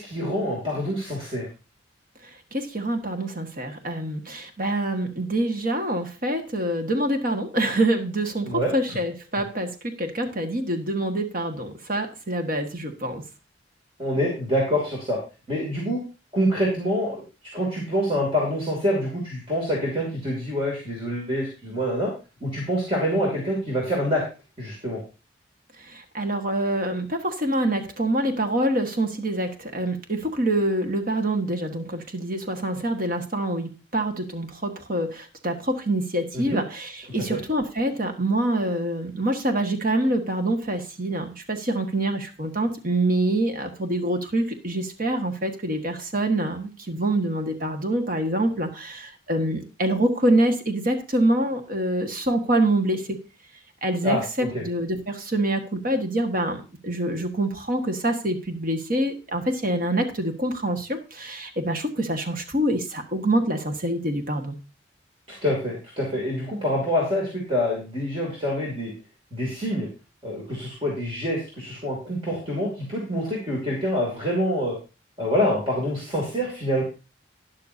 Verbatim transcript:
Qui rend un pardon sincère? Qu'est-ce qui rend un pardon sincère? Hem, bah, déjà, en fait, heu, demander pardon de son propre Ouais. chef, pas parce que quelqu'un t'a dit de demander pardon. Ça, c'est la base, je pense. On est d'accord sur ça. Mais du coup, concrètement, tu quand tu penses à un pardon sincère, du coup, tu penses à quelqu'un qui te dit: «Ouais, je suis désolé, excuse-moi, nin nin», ou tu penses carrément à quelqu'un qui va faire un acte, justement? Alors, heu, pas forcément un acte. Pour moi, les paroles sont aussi des actes. Hem, il faut que le le pardon, déjà, donc comme je te disais, soit sincère dès l'instant où il part de ton propre, de ta propre Mmh initiative mh. Tout et à fait. surtout, en fait, moi, heu, moi, ça va, j'ai quand même le pardon facile. Je suis pas si rancunière et je suis contente, mais heu, pour des gros trucs, j'espère, en fait, que les personnes qui vont me demander pardon, par exemple, hem, elles reconnaissent exactement, heu, ce en quoi elles m'ont blessée. Elles Ah, acceptent OK. de de faire ce mea culpa et de dire: «Ben, je je comprends que ça, ça ait pu te blesser». En fait, si elle a un acte de compréhension et ben, je trouve que ça change tout et ça augmente la sincérité du pardon. Tout à fait, tout à fait. Et du coup, par rapport à ça, est-ce que tu as déjà observé des des signes, heu, que ce soit des gestes, que ce soit un comportement qui peut te montrer que quelqu'un a vraiment, heu, bah, voilà, un pardon sincère finalement?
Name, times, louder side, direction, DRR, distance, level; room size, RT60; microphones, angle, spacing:
voice 1, 0.0-1.5 8.4-9.0 14.0-15.2 15.5-16.0 16.3-17.2 17.5-22.1 22.4-24.2 24.6-25.0 36.3-36.6 37.3-37.4 54.0-54.6 65.3-68.9 69.3-69.9 70.2-74.7 75.2-76.8, equal, 25° right, -3 dB, 2.7 m, -26 dB
voice 2, 2.5-13.2 25.9-53.0 53.8-64.5, right 1 dB, 45° right, 5 dB, 1.6 m, -26 dB
12.0 x 10.5 x 2.7 m, 0.31 s
head